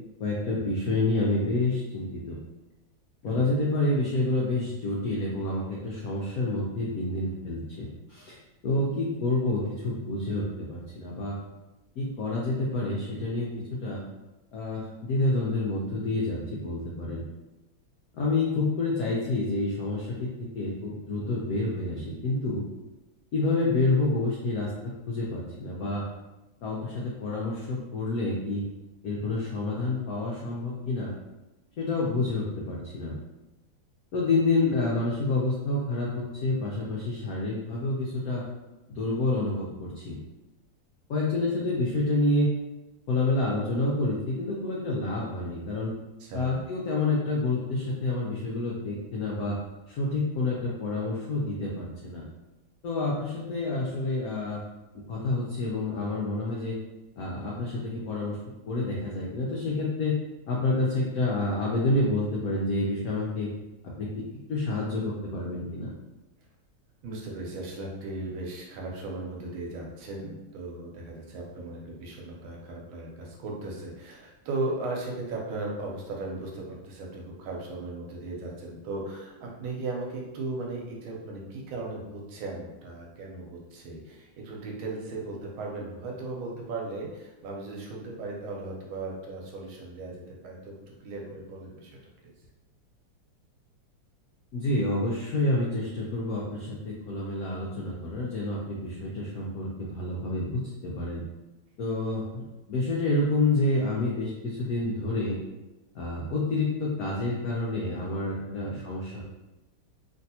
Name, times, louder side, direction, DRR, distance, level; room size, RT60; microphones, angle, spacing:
voice 1, 0.2-2.4 3.2-8.4 8.6-11.4 12.0-14.0 14.5-17.2 18.1-20.3 20.5-22.6 23.3-24.7 25.1-26.0 26.6-28.6 29.0-31.1 31.8-33.1 34.1-38.4 38.9-40.2 41.1-42.5 43.1-45.9 46.3-49.6 49.9-52.2 52.8-54.6 55.1-56.7 57.2-58.4 58.7-60.2 60.5-63.5 63.8-64.2 64.5-65.9 94.5-101.2 101.8-105.4 105.9-109.2, left 2 dB, 90° left, -4 dB, 0.8 m, -28 dB
voice 2, 46.2-46.6 67.0-92.3 108.4-108.8, right 2 dB, 85° right, -1 dB, 1.5 m, -37 dB
3.3 x 2.6 x 2.7 m, 1.0 s
omnidirectional pair, 2.2 m